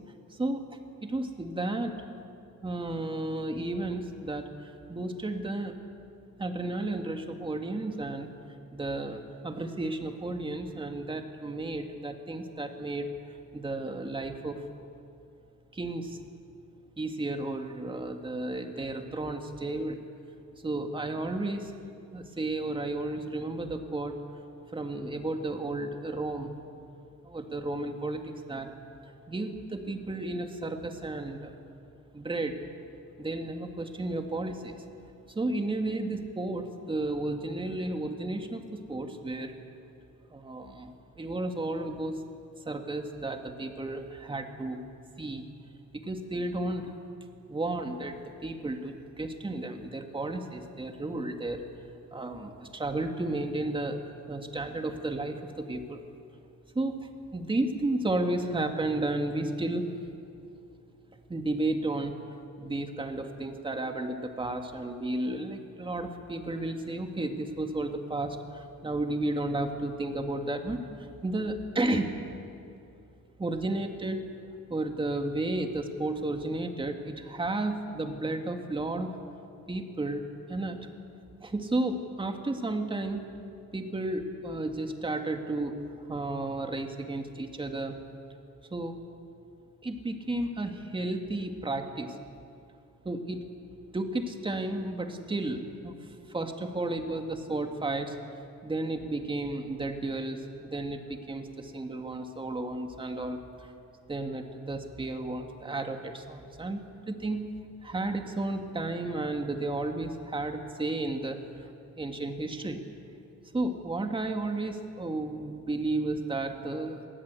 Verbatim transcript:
So it was that uh, events that boosted the adrenaline rush of audience and the appreciation of audience, and that made that things that made the life of kings easier, or uh, the their thrones stable. So I always say, or I always remember the quote from about the old Rome or the Roman politics, that give the people enough circus and bread, they'll never question your policies. So in a way, the sports, the original origination of the sports were, um, it was all those circus that the people had to see, because they don't want that the people to question them, their policies, their rule, their um, struggle to maintain the uh, standard of the life of the people. So these things always happened, and we still debate on these kind of things that happened in the past, and we'll, like, a lot of people will say, okay, this was all the past, now we we don't have to think about that one. The originated, or the way the sports originated, it has the blood of lot of people in it. So after some time, people uh, just started to uh, race against each other. So it became a healthy practice. So it took its time, but still, first of all, it was the sword fights, then it became the duels, then it becomes the single ones, solo ones, and all. Then it, the spear ones, the arrowhead ones, and everything had its own time, and they always had say in the ancient history. So what I always uh, believe is that the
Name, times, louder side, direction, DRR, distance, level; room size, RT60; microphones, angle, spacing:
voice 1, 0.4-1.9 2.6-5.8 6.4-8.3 8.7-13.1 13.5-14.6 15.7-16.2 17.0-20.0 20.6-21.7 22.1-24.2 24.7-26.5 27.2-28.7 29.3-31.5 32.1-32.8 33.2-34.8 35.3-39.5 40.3-42.2 42.7-44.9 45.2-45.5 45.9-46.9 47.5-51.7 52.1-54.0 54.3-56.0 56.7-59.9 61.3-62.1 62.6-72.2 73.4-74.3 74.7-79.1 79.7-80.8 81.4-83.3 83.7-85.8 86.1-88.0 88.7-89.0 89.8-92.2 93.0-93.5 93.9-98.2 98.6-103.7 104.1-107.5 107.8-111.7 112.0-112.8 113.5-117.1, right 2 dB, 15° right, 4 dB, 2.1 m, -33 dB
27.0 x 20.0 x 8.4 m, 2.6 s
cardioid pair, 130°, 33 cm